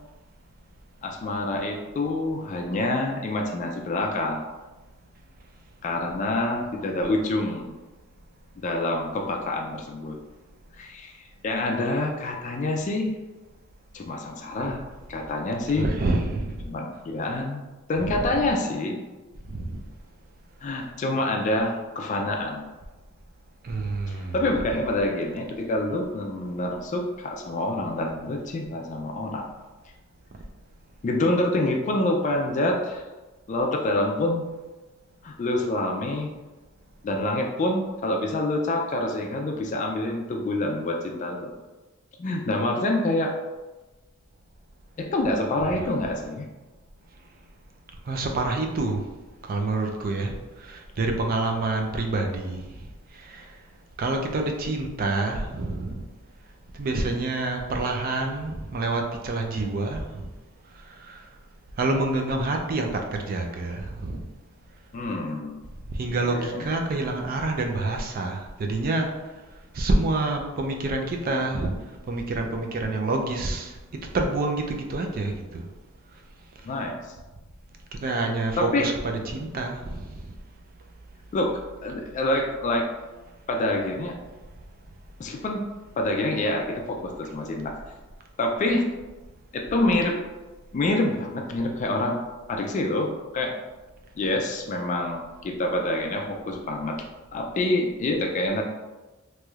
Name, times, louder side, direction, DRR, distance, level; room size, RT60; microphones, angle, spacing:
voice 1, 1.0-4.4 5.8-7.7 8.6-10.2 10.8-13.1 13.9-14.8 15.1-15.9 16.6-19.0 20.6-22.7 24.1-29.5 31.0-33.0 33.5-34.5 35.2-36.3 37.0-41.5 42.2-43.3 45.0-46.5 64.9-65.6 66.1-66.7 76.6-77.2 78.6-78.9 81.3-82.9 83.5-84.1 85.2-85.6 86.0-87.8 88.4-88.8 89.5-90.2 90.7-92.2 92.5-93.5 94.2-97.0 97.3-98.6, left 1 dB, 35° left, 1 dB, 0.3 m, -27 dB
voice 2, 15.7-16.6 18.0-18.3 19.5-19.8 23.6-24.5 48.0-49.1 49.4-53.5 54.0-56.0 56.7-60.3 60.8-61.3 61.8-64.2 65.9-69.3 69.7-71.7 72.1-73.8 74.1-75.6 77.9-80.2 94.2-94.4, right 2 dB, 45° right, 3 dB, 0.4 m, -27 dB
3.1 x 3.0 x 2.3 m, 1.2 s
head